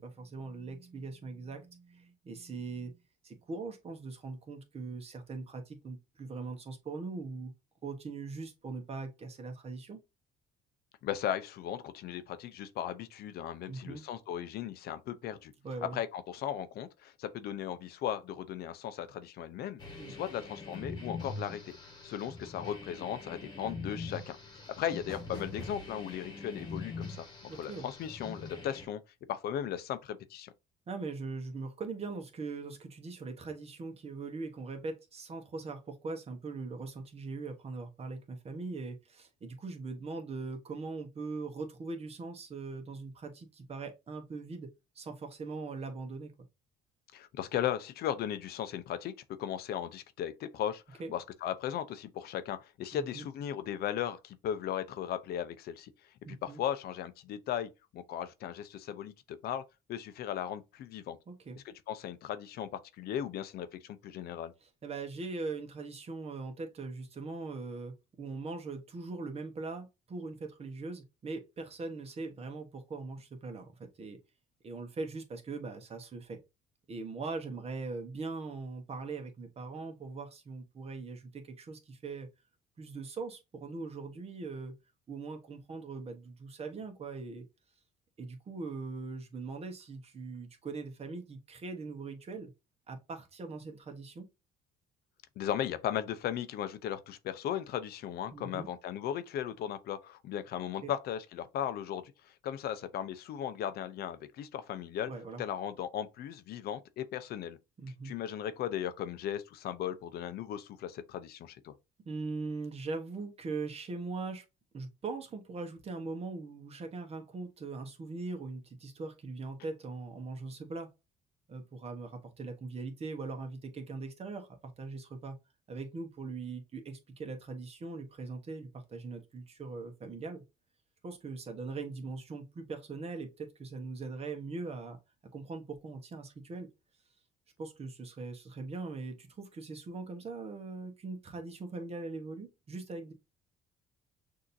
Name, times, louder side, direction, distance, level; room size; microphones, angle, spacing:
voice 1, 0.0-7.5 7.8-10.0 13.7-14.0 15.6-16.0 20.0-20.1 27.5-27.9 30.9-44.7 44.9-46.3 51.0-51.1 52.9-53.2 56.2-56.6 61.3-61.6 64.6-74.2 74.6-76.4 76.9-82.3 82.8-84.7 85.1-87.4 88.2-92.5 92.9-94.3 98.3-98.7 100.8-100.9 105.1-105.4 107.8-108.1 112.0-114.4 114.7-120.9 121.5-125.4 125.7-130.4 131.0-135.0 135.3-136.7 137.6-143.1, right 3 dB, 35° right, 1.2 m, -41 dB
voice 2, 11.0-15.5 15.8-21.7 22.0-24.4 24.7-27.3 27.6-29.0 29.3-30.5 47.1-49.1 49.4-55.9 56.3-59.6 59.9-61.2 61.6-64.5 95.4-102.1 102.4-105.1 105.4-107.6 108.0-111.7, left 10 dB, 70° left, 0.7 m, -37 dB
sound 1, 19.8-28.9, left 3 dB, 25° left, 1.3 m, -43 dB
6.2 x 2.8 x 2.6 m
cardioid pair, 110°, 17 cm